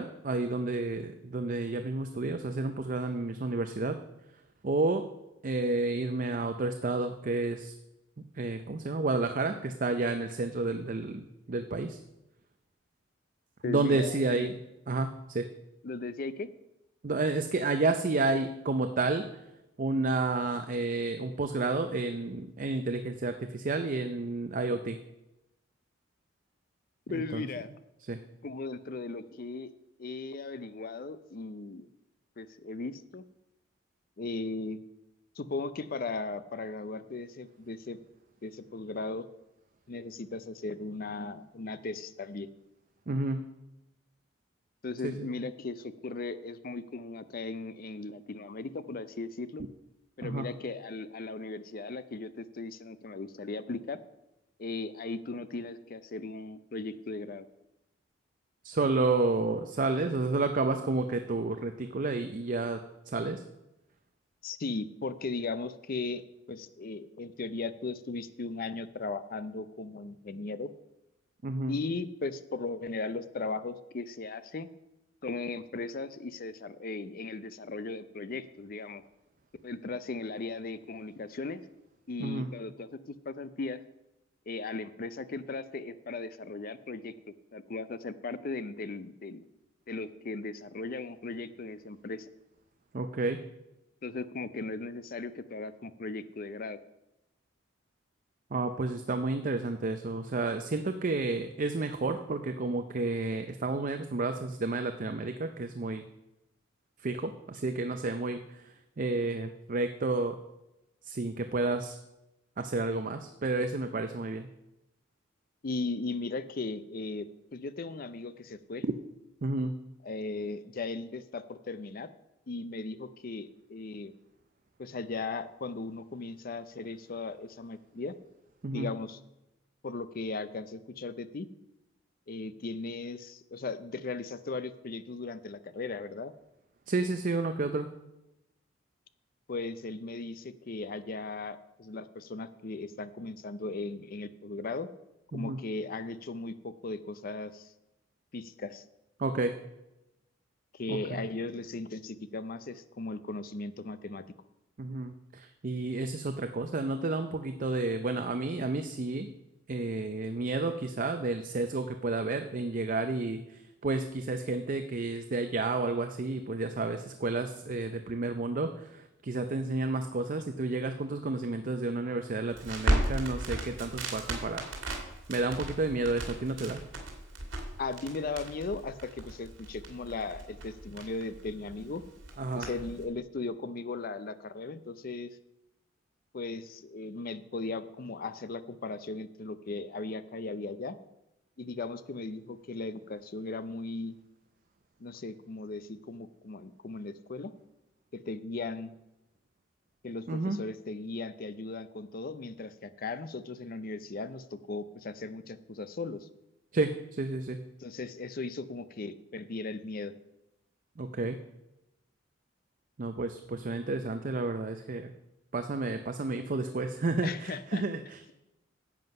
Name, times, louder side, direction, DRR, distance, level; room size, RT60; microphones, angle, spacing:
voice 1, 0.0-4.0 4.6-5.0 5.4-7.7 8.4-12.0 13.6-14.5 14.9-15.5 17.0-19.2 19.8-25.0 27.1-27.4 28.1-28.2 43.1-43.4 45.0-45.4 50.2-50.5 58.6-62.8 63.1-63.4 71.4-71.7 82.2-82.5 92.9-93.4 98.5-106.0 107.0-110.4 111.0-112.0 112.6-114.5 118.8-118.9 119.4-119.7 128.6-128.9 136.9-137.9 145.3-145.6 149.2-149.5 150.9-151.2 154.8-159.3 159.7-174.6 175.3-176.8 182.4-182.7 200.3-200.6 206.7-207.6 211.0-211.4 213.0-215.1 215.5-218.2, right 3 dB, 45° right, 8 dB, 0.5 m, -31 dB
voice 2, 13.6-14.5 15.8-16.5 27.1-27.7 28.4-29.7 30.0-31.9 32.4-33.2 34.2-34.8 35.4-38.0 38.4-39.3 39.9-42.5 44.8-49.6 50.2-54.0 54.6-57.5 64.4-70.7 71.7-74.7 75.2-79.0 79.6-81.6 82.1-83.8 84.5-87.1 87.5-89.4 89.9-92.3 94.0-96.8 115.6-118.8 120.0-122.1 122.5-124.1 124.8-128.1 128.7-129.2 129.8-131.5 132.3-136.3 139.5-144.9 145.3-147.7 148.3-148.8 150.7-154.2 177.8-182.0 182.6-185.4 186.3-191.0 191.6-194.2 195.0-197.5 198.1-198.9 200.0-206.3 207.8-210.1 217.2-217.8, left 3 dB, 50° left, 13 dB, 0.5 m, -37 dB
Crackle, 172.5-183.0, right 1 dB, 80° right, 2.5 m, -36 dB
11.0 x 7.8 x 5.4 m, 0.92 s
head